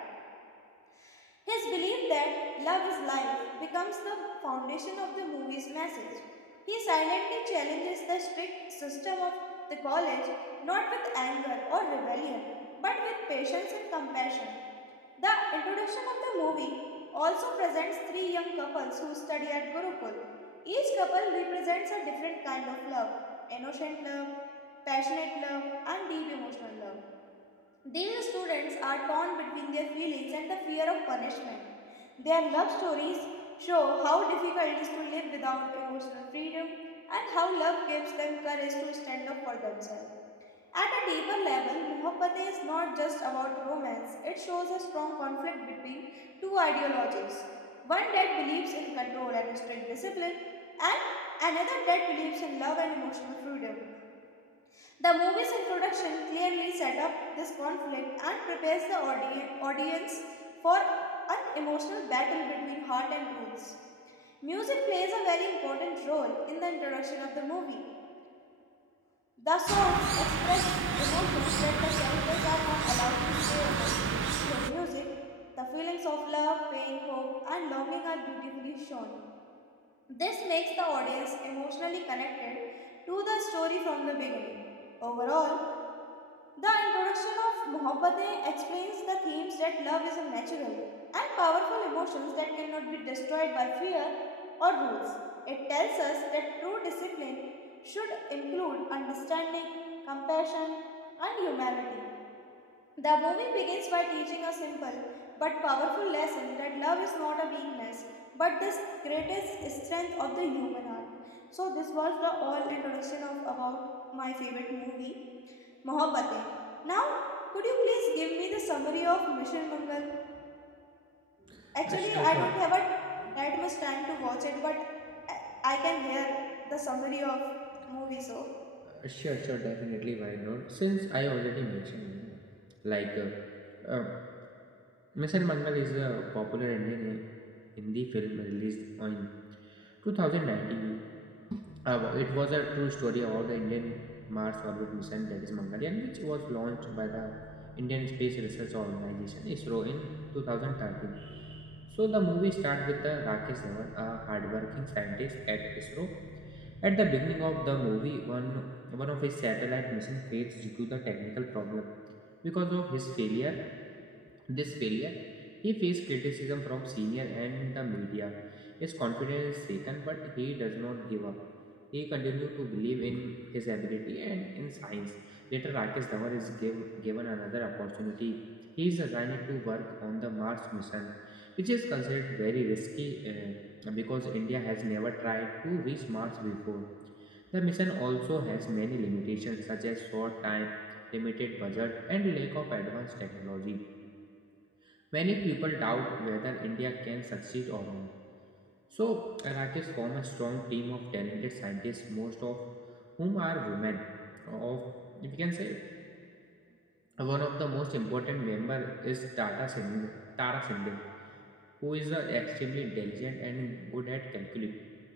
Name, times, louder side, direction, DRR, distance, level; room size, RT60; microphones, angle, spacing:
voice 1, 1.0-6.1 6.7-9.4 9.7-10.3 10.6-12.5 12.8-14.6 15.2-16.8 17.1-20.2 20.6-23.1 23.5-24.3 24.9-27.0 27.8-31.6 31.9-33.2 33.6-36.7 37.1-40.1 40.7-47.4 47.8-50.4 50.8-51.0 51.4-53.8 54.8-60.2 60.6-60.9 61.3-63.7 64.4-67.8 69.4-70.7 71.0-74.2 74.5-75.0 75.6-79.1 80.1-82.6 83.1-84.6 85.0-85.6 86.6-90.8 91.1-94.1 94.6-95.0 95.5-97.4 97.8-99.8 100.1-100.8 101.2-102.1 103.0-105.0 105.4-107.9 108.3-108.7 109.0-111.0 111.5-113.8 114.1-115.1 115.8-116.5 116.8-117.2 117.5-120.1 121.7-122.8 123.2-124.8 125.3-127.4 127.9-128.4, left 1 dB, 15° left, 0 dB, 2.8 m, -32 dB
sound 1, 69.7-74.7, right 6 dB, 60° right, 0.7 m, -31 dB
voice 2, 121.4-122.5 128.8-132.4 132.8-133.4 133.8-134.1 135.1-137.3 137.8-139.3 139.7-141.0 141.5-144.0 144.3-147.3 147.8-156.1 156.5-161.9 162.4-163.6 164.5-171.4 171.9-178.4 178.8-183.6 183.8-186.8 187.2-190.7 191.1-193.8 194.8-198.1 198.9-202.6 203.2-204.1 204.4-204.9 205.2-205.8 207.2-211.0 211.8-214.7, right 1 dB, 20° right, 2 dB, 1.1 m, -34 dB
sound 2, 141.7-157.8, equal, 75° left, 1.4 m, -49 dB
23.0 x 18.5 x 8.6 m, 2.9 s
head